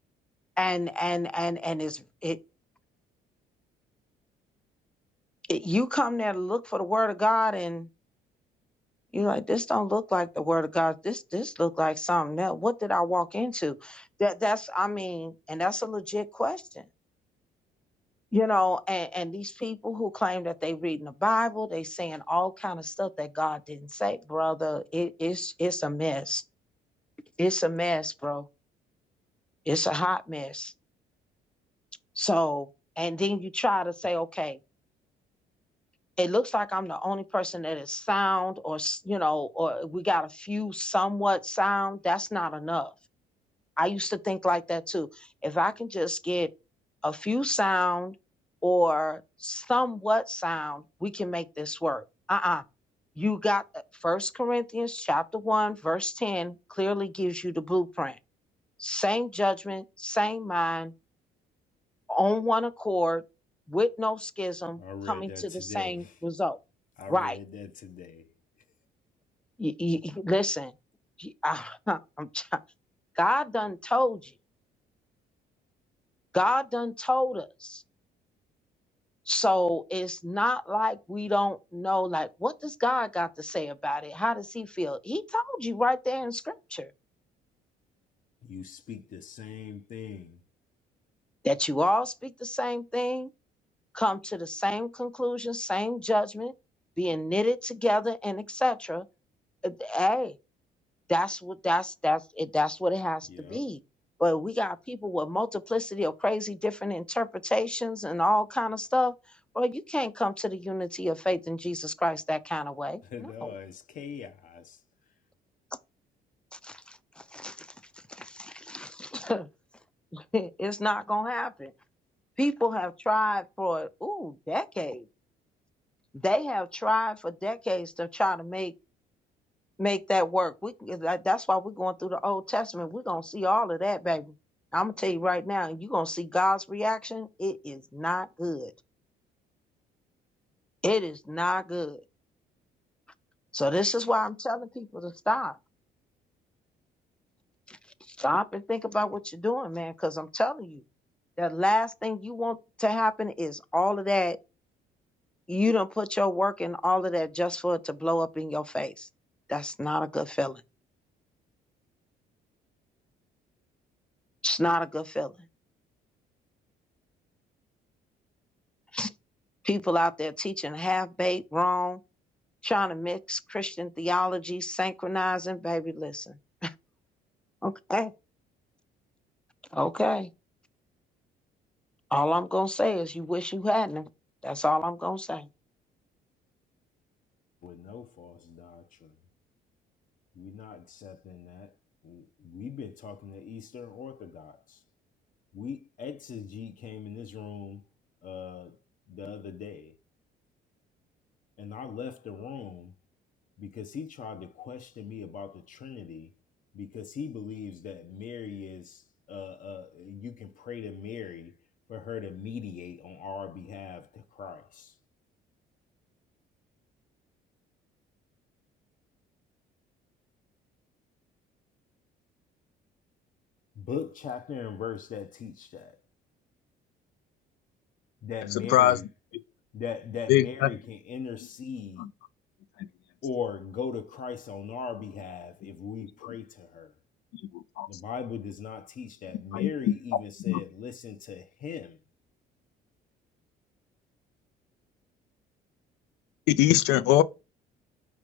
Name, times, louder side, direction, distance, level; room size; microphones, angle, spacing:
voice 1, 0.6-2.4 5.5-7.9 9.1-16.8 18.3-26.4 27.4-28.5 29.7-30.7 32.2-32.7 33.0-34.6 36.2-42.9 43.8-46.5 47.0-48.1 48.6-52.6 53.2-58.2 58.8-60.9 62.1-63.2 63.7-66.6 67.1-67.4 69.6-70.7 71.2-72.5 73.2-74.3 76.3-77.8 79.3-86.9 91.4-93.3 93.9-96.5 97.0-99.1 99.6-100.4 101.1-103.8 104.2-109.1 109.5-113.5 116.6-117.7 118.1-119.5 120.1-121.7 122.4-125.0 126.1-128.7 129.8-134.3 134.7-138.7 140.8-142.0 143.5-145.6 147.7-147.8 148.1-150.8 151.4-154.4 155.5-159.1 159.5-160.6 164.4-165.3 168.9-169.1 169.6-172.0 172.6-176.7 177.6-178.1 179.7-180.3 182.1-184.1 184.4-185.5, left 1 dB, 5° left, 0.4 m, -28 dB
voice 2, 64.8-66.2 67.0-68.3 88.4-90.4 103.3-103.7 113.0-114.8 187.6-189.1 190.4-191.7 192.0-194.8 195.5-197.8 198.2-198.8 199.1-199.9 201.6-202.9 203.6-206.3 206.7-211.5 211.9-214.9 223.8-226.0 228.2-229.1 229.7-232.1 233.2-236.9 237.9-242.0, left 7 dB, 50° left, 0.8 m, -40 dB
voice 3, 246.5-247.2, left 14 dB, 85° left, 0.5 m, -20 dB
5.0 x 3.1 x 3.4 m
cardioid pair, 110°, 17 cm